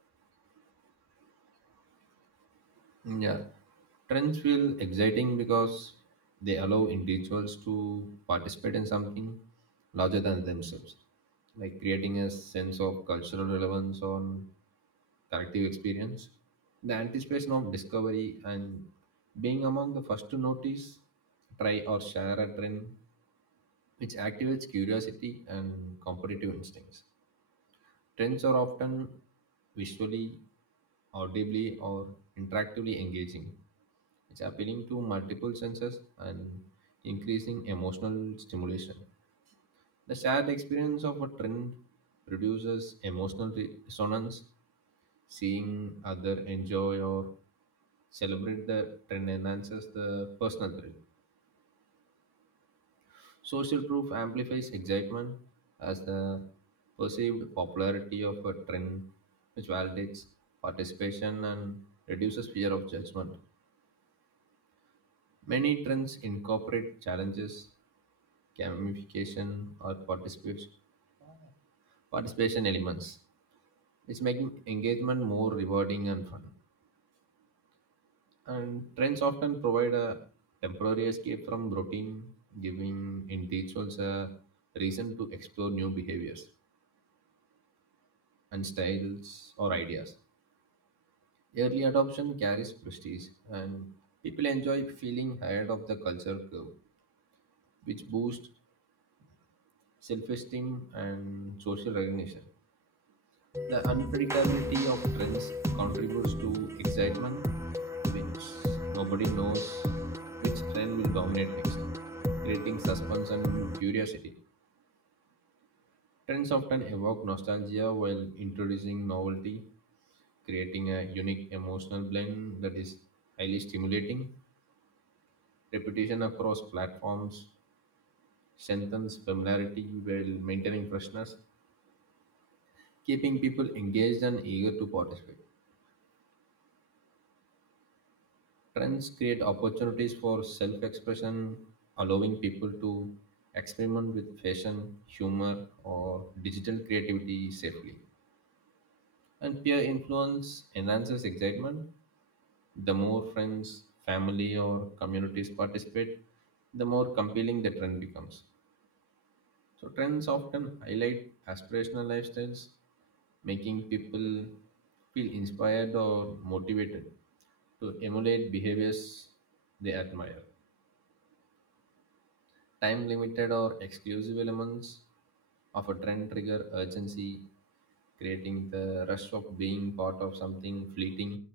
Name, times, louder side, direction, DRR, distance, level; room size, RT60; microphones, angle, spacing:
voice 1, 3.0-3.5 4.1-5.9 6.4-9.4 9.9-10.9 11.5-14.4 15.3-16.3 16.8-18.8 19.3-21.0 21.6-22.9 24.0-27.0 28.2-29.1 29.7-30.4 31.1-32.1 32.4-33.5 34.4-36.6 37.0-38.9 40.1-41.7 42.3-44.4 45.3-47.3 48.1-50.9 53.1-55.3 55.8-56.4 57.0-59.0 59.6-60.2 60.6-61.8 62.1-63.3 65.5-67.7 68.6-70.7 71.2-71.5 72.1-73.2 74.1-76.4 78.5-80.2 80.6-84.3 84.7-86.5 88.5-90.1 91.5-93.8 94.2-96.7 97.8-98.4 100.0-102.4 103.7-107.4 108.1-109.9 110.4-111.6 112.4-114.2 116.3-119.6 120.5-122.9 123.4-124.3 125.7-127.4 128.6-131.3 133.0-135.4 138.7-141.6 142.0-143.1 143.5-148.0 149.4-151.8 152.7-153.8 154.1-156.1 156.7-158.4 160.0-161.2 161.5-162.7 163.4-164.5 165.1-167.0 167.8-169.3 169.8-170.4 172.8-175.0 175.7-177.4 178.2-181.4, right 4 dB, 80° right, 3 dB, 2.9 m, -32 dB
sound 1, 103.5-113.8, equal, 5° right, 1.4 m, -33 dB
19.0 x 10.0 x 5.4 m, 0.36 s
supercardioid pair, 60°, 38 cm